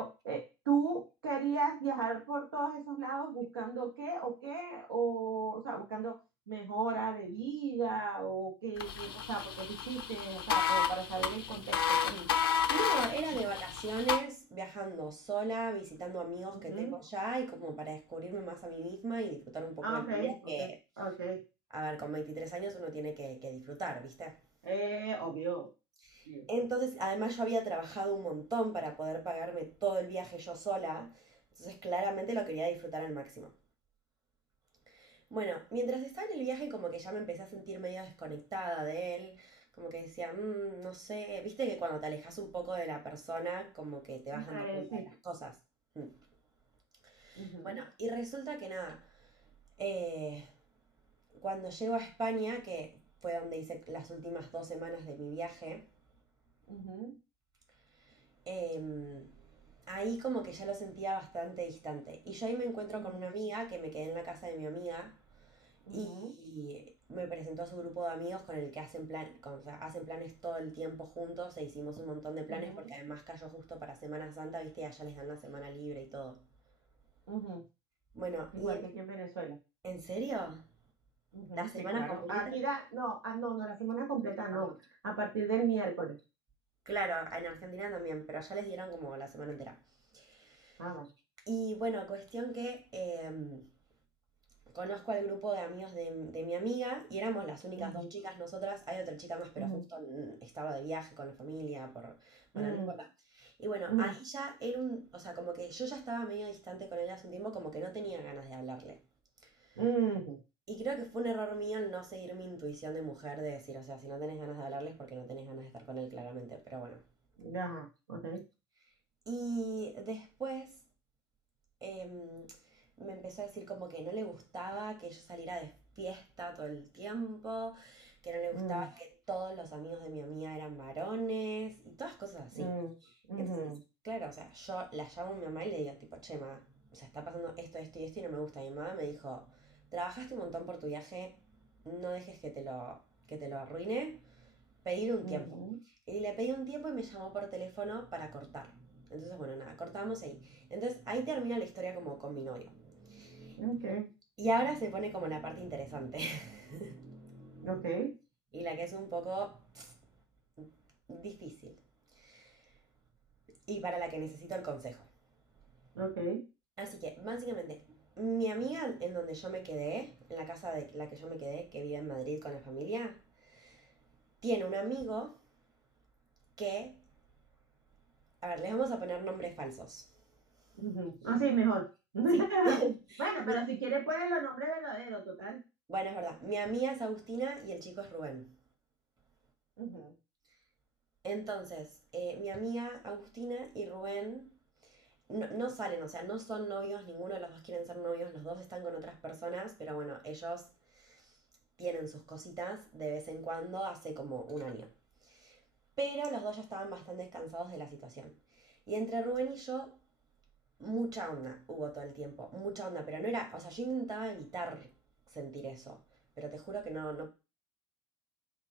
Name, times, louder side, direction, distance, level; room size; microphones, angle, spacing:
voice 1, 0.0-6.2 6.5-12.1 13.3-13.4 16.5-16.9 19.8-20.7 21.0-21.4 24.6-25.7 26.3-26.5 44.3-45.1 47.4-47.8 56.7-57.2 63.1-63.3 65.9-66.3 72.5-72.8 77.3-77.6 78.5-79.6 81.3-84.7 85.0-86.1 90.8-91.1 97.8-98.1 99.6-99.8 102.5-102.9 103.9-104.1 109.8-110.4 117.4-118.4 128.5-128.9 132.6-132.9 133.3-133.8 145.2-145.8 153.6-154.1 157.6-158.1 165.9-166.4 180.8-181.9 182.1-182.8 183.2-185.6 189.8-190.1, right 4 dB, 80° right, 0.7 m, -35 dB
sound 1, 8.8-14.2, left 7 dB, 80° left, 0.4 m, -32 dB
voice 2, 12.1-20.7 21.7-24.4 26.1-33.5 34.9-45.6 45.9-46.2 47.1-49.1 49.8-50.5 51.3-55.9 58.5-59.5 59.9-65.2 65.4-76.4 78.1-78.9 79.8-80.7 81.5-82.6 84.5-84.7 86.8-89.8 90.1-90.8 91.5-93.7 94.7-103.1 103.3-109.0 110.7-117.0 119.3-120.8 121.8-122.5 123.0-132.7 133.4-133.5 134.0-136.6 136.9-141.4 141.8-143.0 143.3-144.5 144.8-145.6 146.1-153.8 154.4-157.8 158.5-159.9 160.6-160.7 161.1-161.8 162.2-162.6 163.7-165.1 166.8-167.8 168.2-173.9 174.4-175.4 176.6-177.0 178.4-180.0 182.3-182.9 183.2-183.6 185.9-188.5 191.2-194.5 194.8-195.0 195.3-200.7 200.9-201.2 201.8-204.9 205.3-205.6 206.0-208.3 208.6-209.9 210.8-214.9 215.3-216.0 216.4-217.3, right 3 dB, 30° right, 1.5 m, -39 dB
4.5 x 2.0 x 4.1 m
figure-of-eight pair, 60°, 12 cm